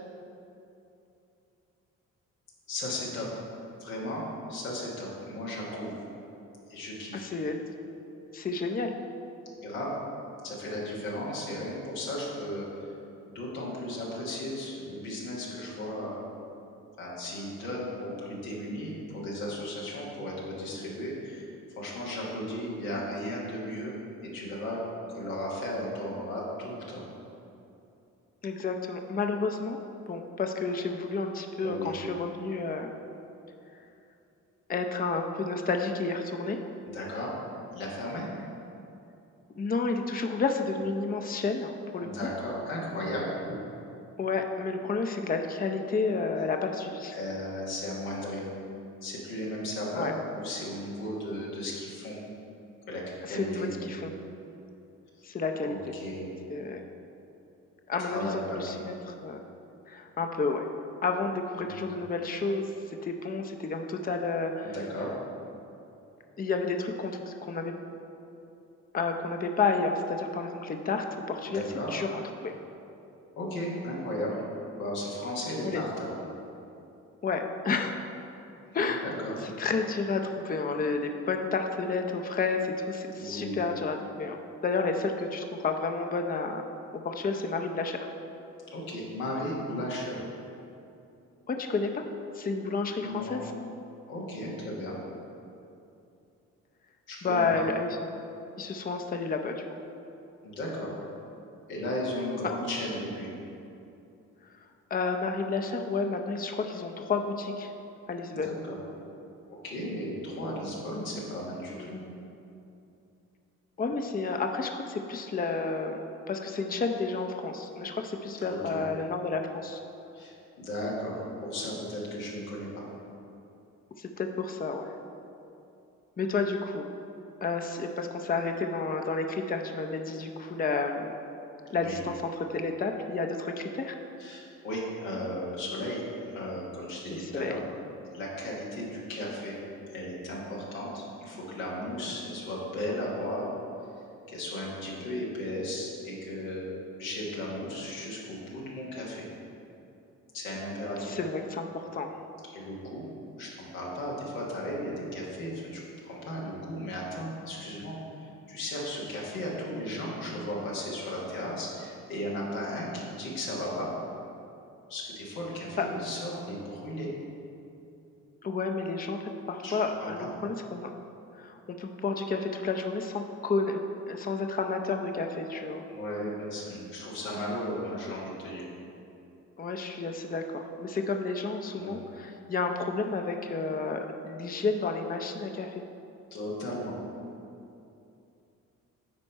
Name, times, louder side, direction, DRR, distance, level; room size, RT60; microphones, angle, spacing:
voice 1, 2.7-3.3 3.8-4.2 4.5-6.0 6.7-7.3 9.6-9.9 10.4-12.9 13.3-16.2 17.0-21.5 21.8-23.9 24.3-24.8 25.1-27.0 31.6-32.0 36.9-37.3 37.7-38.3 42.0-43.2 47.1-48.4 49.0-52.2 52.9-53.0 53.3-54.1 55.6-56.3 58.0-58.8 61.6-61.9 64.6-65.1 71.4-71.9 73.4-74.4 74.8-76.2 78.8-79.5 83.2-83.6 88.7-90.2 93.0-93.4 94.1-94.9 97.1-97.6 100.4-100.9 101.7-103.3 108.3-108.8 109.5-112.0 118.5-118.8 120.1-122.8 131.7-132.0 134.2-137.6 138.1-139.6 139.9-143.5 144.3-149.2 150.3-151.2 152.5-153.0 153.4-163.9 164.9-167.1 169.6-169.7 170.0-170.3 175.9-178.7 181.7-182.0 186.3-186.9, left 1 dB, 90° left, -5 dB, 1.3 m, -35 dB
voice 2, 7.1-7.6 8.3-8.9 28.4-29.8 30.1-33.0 34.7-36.6 39.6-42.1 44.2-47.1 49.9-50.1 53.3-54.1 55.2-55.8 56.5-56.8 57.9-59.4 59.9-60.7 61.0-62.6 63.0-64.8 66.4-67.7 68.9-71.6 71.9-72.5 75.6-75.8 77.2-78.0 78.7-79.1 79.6-86.6 86.9-88.0 91.5-92.1 92.3-93.4 97.2-98.0 98.6-99.7 104.9-107.7 108.1-108.5 111.8-111.9 113.8-116.0 116.3-119.8 124.0-124.8 126.2-126.9 127.4-131.1 131.7-134.0 137.2-137.6 151.1-151.7 151.9-152.1 165.8-165.9 168.4-170.9 171.4-175.8 179.6-185.7, left 4 dB, 20° left, 4 dB, 0.6 m, -31 dB
9.5 x 4.3 x 4.2 m, 2.7 s
hypercardioid pair, 45°, 40 cm